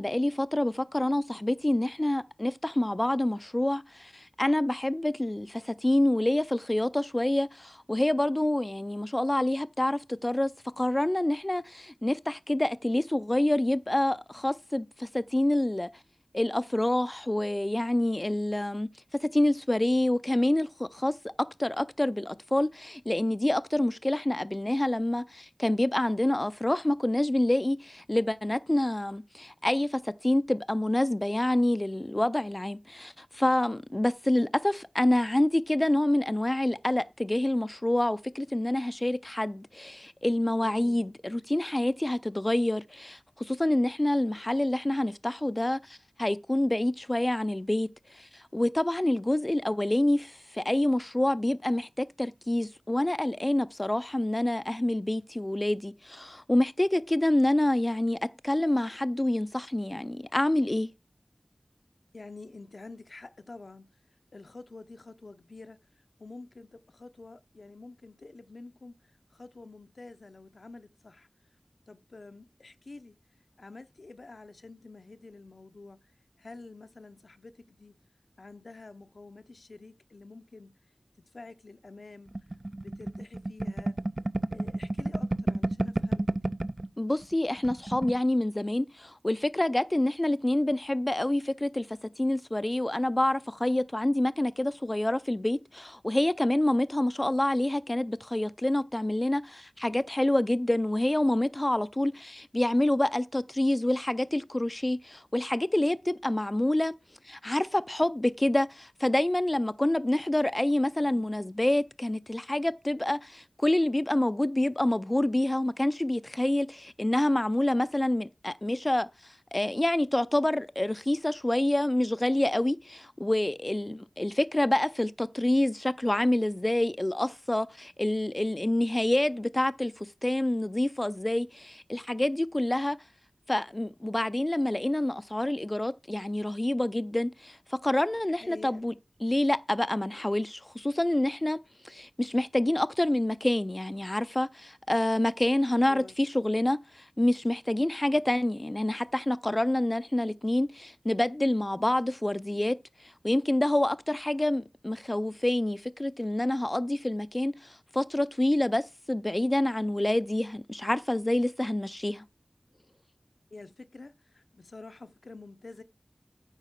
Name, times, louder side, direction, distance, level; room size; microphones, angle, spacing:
voice 1, 0.0-10.5 10.8-15.9 16.3-58.2 58.4-60.9 87.0-106.9 107.2-133.0 133.5-138.9 139.2-141.6 141.8-162.2, left 1 dB, 30° left, 0.4 m, -27 dB
voice 2, 40.6-41.1 62.1-63.8 64.3-65.8 66.2-68.9 69.3-71.3 71.9-73.2 73.6-76.0 76.4-77.9 78.4-80.7 81.3-82.3 82.8-84.0 84.5-86.3 111.0-111.3 138.4-138.9 145.9-146.2 163.5-165.8, left 3 dB, 80° left, 0.6 m, -48 dB
sound 1, 82.3-86.9 87.2-87.3 87.6-88.2, right 2 dB, 45° right, 0.4 m, -31 dB
9.0 x 4.7 x 5.8 m
wide cardioid pair, 50°, 0 cm